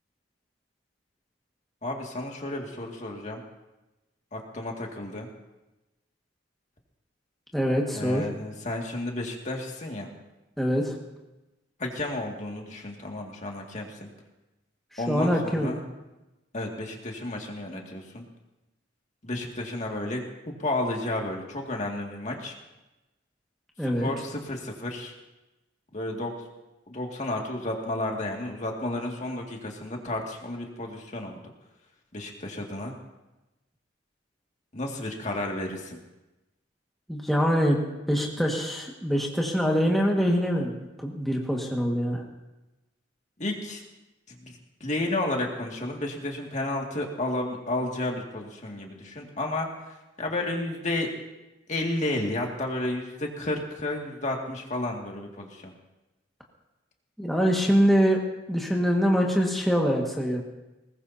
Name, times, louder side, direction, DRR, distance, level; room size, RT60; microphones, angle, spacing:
voice 1, 1.8-3.4 4.3-5.3 7.9-10.1 11.8-14.1 15.0-15.8 16.5-18.2 19.2-20.2 20.5-22.6 23.8-25.1 25.9-26.3 26.9-31.4 32.1-32.9 34.7-36.0 43.4-43.8 44.4-49.7 50.2-51.1 51.7-55.7, left 2 dB, 40° left, 0 dB, 2.2 m, -32 dB
voice 2, 7.5-8.3 10.6-10.9 14.9-15.7 23.8-24.1 37.1-37.8 38.1-42.2 57.2-58.2 58.5-60.4, equal, ahead, -2 dB, 1.8 m, -24 dB
21.5 x 19.5 x 2.8 m, 1.0 s
head